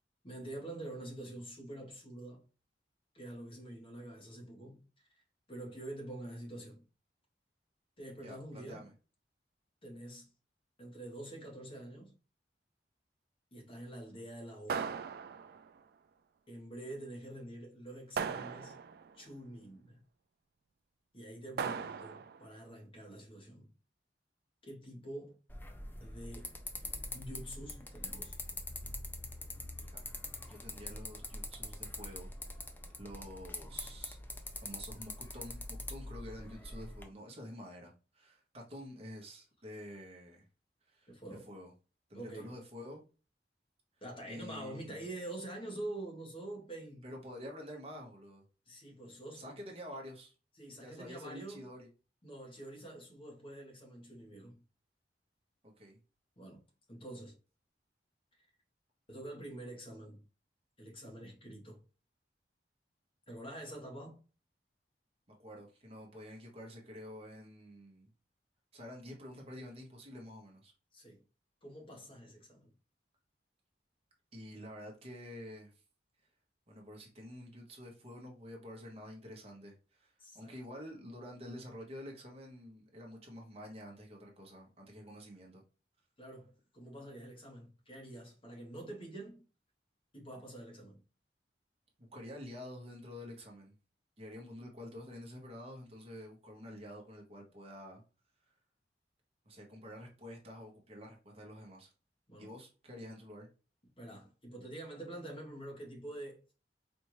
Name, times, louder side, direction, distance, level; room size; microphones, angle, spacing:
voice 1, 0.2-2.4 3.1-4.8 5.1-5.2 5.5-6.8 8.0-8.9 9.8-10.3 10.8-12.1 13.5-15.0 16.5-18.8 19.1-20.0 21.1-23.7 24.6-25.4 26.0-26.5 27.1-28.4 41.1-41.5 42.1-42.6 44.0-47.0 48.7-49.6 50.5-51.7 52.2-54.6 56.4-56.6 56.9-57.3 58.4-58.5 59.1-60.2 60.8-61.8 63.3-64.2 70.9-71.2 71.6-72.7 80.2-80.5 86.2-89.4 90.1-91.0 102.3-102.5 104.0-106.4, right 1 dB, 30° left, 1.3 m, -46 dB
voice 2, 8.2-8.9 29.8-30.1 30.5-34.2 34.6-40.5 40.9-41.1 41.5-41.7 42.1-43.0 44.3-45.0 47.0-48.4 49.4-50.3 50.8-51.9 55.8-56.0 65.4-68.1 68.7-70.7 74.3-75.7 76.7-85.6 92.0-93.7 94.2-98.0 99.4-101.9 102.4-103.5, equal, 35° right, 1.0 m, -48 dB
sound 1, 14.7-15.8 18.2-19.1 21.6-22.4, right 6 dB, 60° right, 0.3 m, -38 dB
sound 2, 25.5-37.1, left 2 dB, 10° left, 0.6 m, -44 dB
4.4 x 2.6 x 3.0 m
head